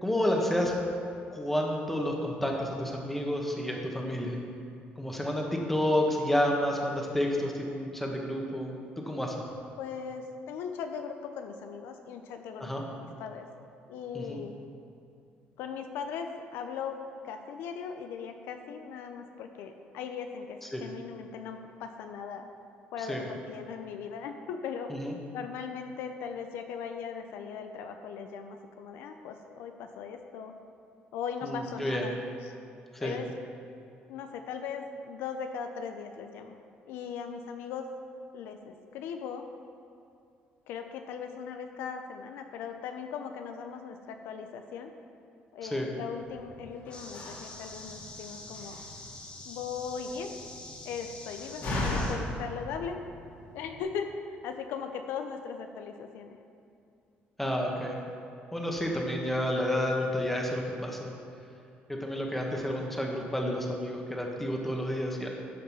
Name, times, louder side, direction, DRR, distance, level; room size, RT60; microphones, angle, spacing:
voice 1, 0.0-0.7 1.3-4.4 5.0-8.7 9.0-9.5 12.6-12.8 14.1-14.4 20.7-20.8 23.0-23.2 24.9-25.1 31.4-32.1 32.9-33.2 45.6-45.9 51.6-51.9 57.4-58.0 58.5-61.1 62.0-65.3, left 1 dB, 5° left, 0 dB, 1.4 m, -30 dB
voice 2, 9.8-13.5 13.9-14.5 15.6-17.0 17.2-22.5 22.9-24.9 25.3-30.5 31.1-32.5 33.0-33.3 34.1-36.6 36.9-37.9 38.3-39.4 40.7-44.9 45.5-48.8 49.4-50.3 50.8-51.7 51.9-53.0 53.5-56.4, left 6 dB, 80° left, 6 dB, 0.7 m, -39 dB
Slam, 46.2-53.8, left 2 dB, 65° left, 2.4 m, -39 dB
sound 1, 46.9-52.1, left 2 dB, 30° left, 1.5 m, -46 dB
12.0 x 5.4 x 5.5 m, 2.5 s
cardioid pair, 115°, 4 cm